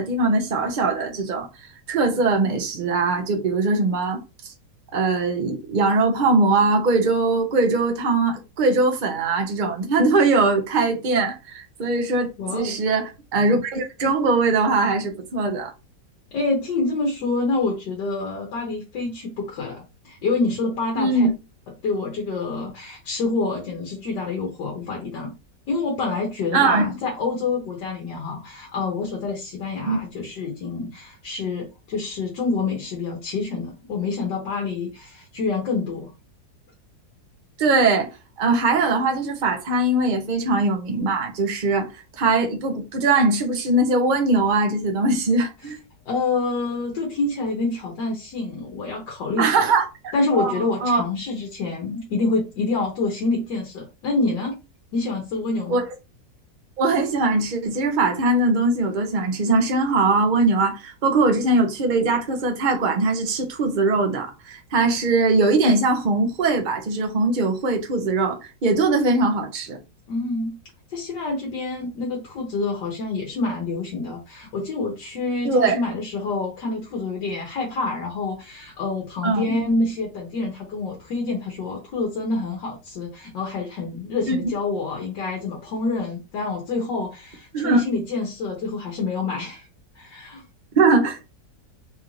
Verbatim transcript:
地方的小小的这种特色美食啊，就比如说什么，呃，羊肉泡馍啊，贵州贵州汤、贵州粉啊这种，它都有开店。所以说，其实呃，如果有中国味的话，还是不错的。哎，听你这么说，那我觉得巴黎非去不可了，因为你说的八大菜，嗯呃对我这个吃货简直是巨大的诱惑，无法抵挡。因为我本来觉得吧，啊，在欧洲国家里面哈，呃，我所在的西班牙就是已经是就是中国美食比较齐全的，我没想到巴黎居然更多。对，呃，还有的话就是法餐，因为也非常有名嘛，就是它不不知道你吃不吃那些蜗牛啊这些东西。呃，这个听起来有点挑战性，我要考虑一下。但是我觉得我哦，尝试之前一定会一定要做心理建设。那你呢？你喜欢吃蜗牛吗？我我很喜欢吃，其实法餐的东西我都喜欢吃，像生蚝啊、蜗牛啊，包括我之前有去了一家特色菜馆，它是吃兔子肉的，它是有一点像红烩吧，就是红酒烩兔子肉，也做的非常好吃。嗯，在西班牙这边，那个兔子肉好像也是蛮流行的。我记得我去超市对，买的时候，看那个兔子有点害怕，然后，呃，我旁嗯边那些本地人他跟我推荐，他说兔肉真的很好吃，然后还很热情的嗯教我应该怎么烹饪。但我最后出于心理建设，最后还是没有买。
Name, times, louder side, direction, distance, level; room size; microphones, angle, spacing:
voice 1, 0.0-1.5 1.9-4.2 4.9-15.7 21.0-21.3 26.5-26.9 29.9-30.0 37.6-38.1 38.4-41.9 42.2-45.8 49.4-51.0 55.7-55.8 56.8-69.8 75.4-75.8 79.2-79.6 84.3-84.5 87.5-87.8 90.8-91.3, right 3 dB, 55° right, 0.5 m, -21 dB
voice 2, 12.4-12.8 16.3-21.3 21.8-25.3 25.7-36.1 46.1-49.7 50.1-54.6 54.9-55.8 70.1-70.6 70.9-89.7 89.9-90.4, left 3 dB, 75° left, 1.6 m, -27 dB
4.2 x 2.5 x 3.1 m
omnidirectional pair, 1.9 m